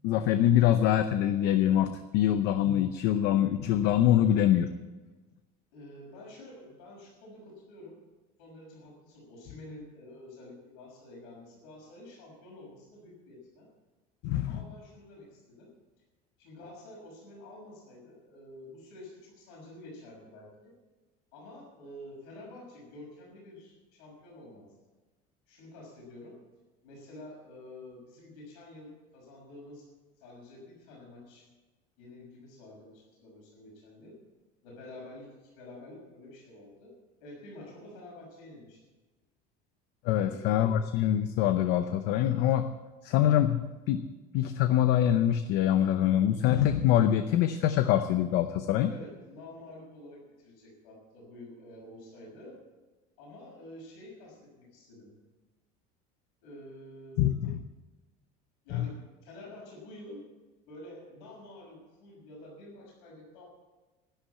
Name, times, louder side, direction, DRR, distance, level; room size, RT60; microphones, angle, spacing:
voice 1, 0.0-4.7 14.2-14.6 40.0-42.7 43.0-44.0 44.3-48.9 57.2-57.6 58.7-58.9, left 11 dB, 55° left, 9 dB, 0.7 m, -24 dB
voice 2, 5.7-8.0 8.4-13.7 14.5-15.7 16.4-20.7 21.3-24.7 25.5-26.4 26.8-29.9 30.2-31.5 32.0-34.2 34.6-36.9 37.2-38.8 40.1-40.8 48.8-52.5 53.2-55.1 56.4-57.4 58.6-60.2 60.7-63.4, left 1 dB, 80° left, -2 dB, 6.3 m, -49 dB
11.5 x 11.5 x 8.3 m, 1.2 s
cardioid pair, 175°, 20 cm